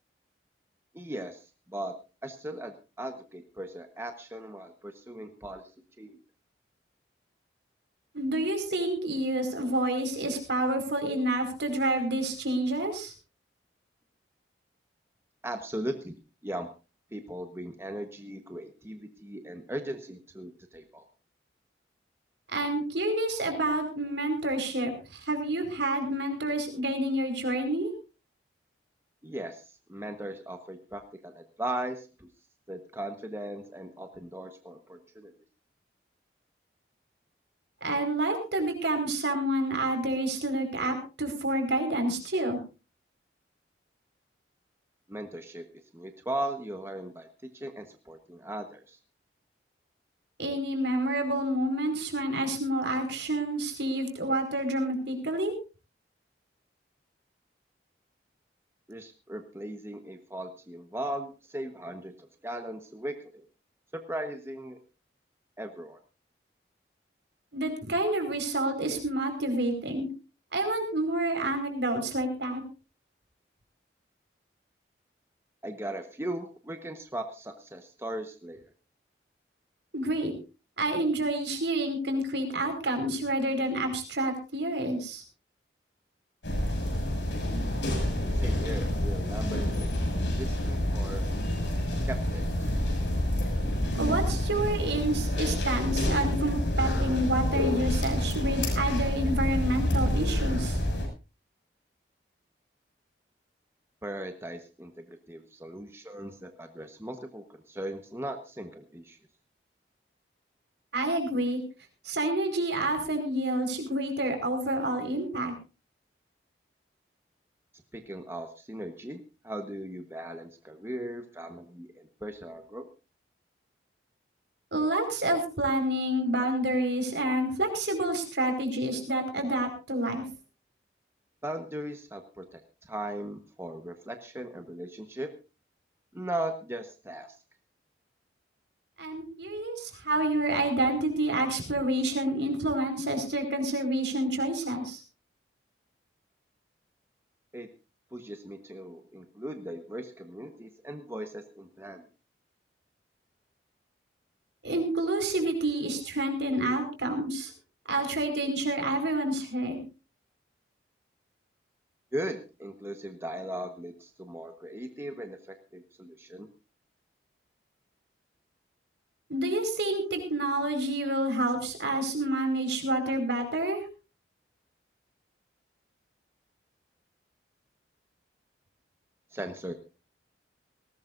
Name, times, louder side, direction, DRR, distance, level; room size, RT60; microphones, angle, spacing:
voice 1, 0.9-1.4 1.7-1.9 2.2-5.6 6.0-6.2 15.4-16.7 17.1-21.0 29.2-29.6 29.9-32.3 32.7-35.3 45.1-45.6 45.9-47.3 47.5-49.0 58.9-63.3 63.9-64.8 65.6-66.0 75.6-78.6 88.3-89.9 90.1-91.2 92.1-92.7 104.0-109.2 117.9-122.9 131.4-135.3 136.1-137.3 147.5-147.7 148.1-152.0 162.1-166.5 179.3-179.7, right 1 dB, 15° right, 6 dB, 1.1 m, -38 dB
voice 2, 8.1-13.1 22.5-27.9 37.8-42.6 50.4-55.5 67.5-70.1 70.5-72.6 79.9-80.3 80.8-85.2 94.0-100.8 110.9-111.6 112.0-115.5 124.7-130.2 139.0-145.0 154.6-157.5 157.9-159.8 169.3-173.8, right 1 dB, 75° right, 5 dB, 4.9 m, -28 dB
sound 1, 86.4-101.1, left 1 dB, 85° left, 6.5 m, -28 dB
19.5 x 18.0 x 2.6 m, 0.31 s
head